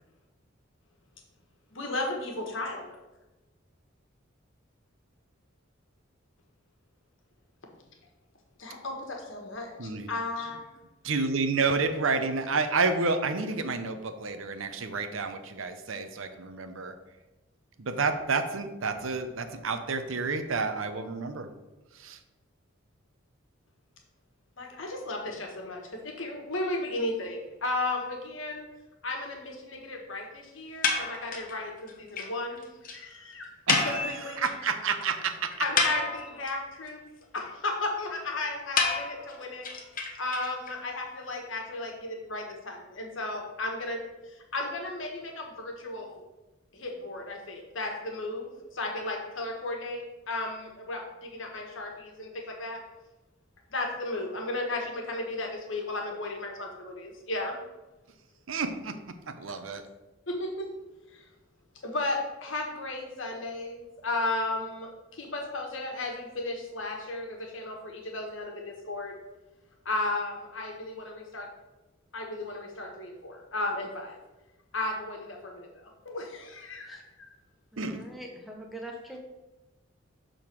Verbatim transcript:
We love an evil child. That opens up so much. Mm. Uh, Duly noted. Writing. I, I will. I need to get my notebook later and actually write down what you guys say so I can remember. But that that's an, that's a that's an out there theory that I will remember. Like, I just love this show so much because it can literally be anything. Um, again, I'm gonna mission to get it right this year, and like I did right since season one. I'm having half truths. I I win it to win it. Um, I have to like actually like get it right this time, and so I'm gonna I'm gonna maybe make a virtual hit board. I think that's the move, so I can like color coordinate um without digging out my Sharpies and things like that. That's the move. I'm gonna actually kind of do that this week while I'm avoiding my responsibilities. Yeah. I love it. But have great Sundays. Um, keep us posted as you finish Slasher. There's a channel for each of those down in the Discord. Um, I really want to restart. I really want to restart three and four um, and five. I've been waiting that for a minute though. All right. Have a good afternoon.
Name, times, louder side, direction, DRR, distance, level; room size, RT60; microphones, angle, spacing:
voice 1, 1.7-3.0 8.6-10.6 24.6-28.7 29.0-33.5 33.8-34.5 35.6-37.0 37.3-39.7 40.2-46.2 46.7-52.8 53.7-57.6 60.3-60.7 61.1-61.2 61.8-69.1 69.8-71.5 72.1-74.2 74.7-77.3, left 2 dB, 70° left, 1 dB, 1.5 m, -34 dB
voice 2, 9.8-10.1 11.0-16.9 17.8-21.5 21.9-22.2 33.7-35.6 58.5-59.0 59.3-59.8 77.8-78.0, right 4 dB, 75° right, 8 dB, 0.7 m, -30 dB
sound 1, 30.8-31.6 31.9-32.0 32.2-32.3 32.6-32.7 32.9-33.0 33.7-34.7 35.0-35.1 35.5-36.5 38.8-40.7, left 4 dB, 40° left, 0.9 m, -29 dB
voice 3, 77.7-79.2, right 1 dB, ahead, 1 dB, 1.0 m, -43 dB
6.7 x 3.8 x 6.0 m, 1.1 s
head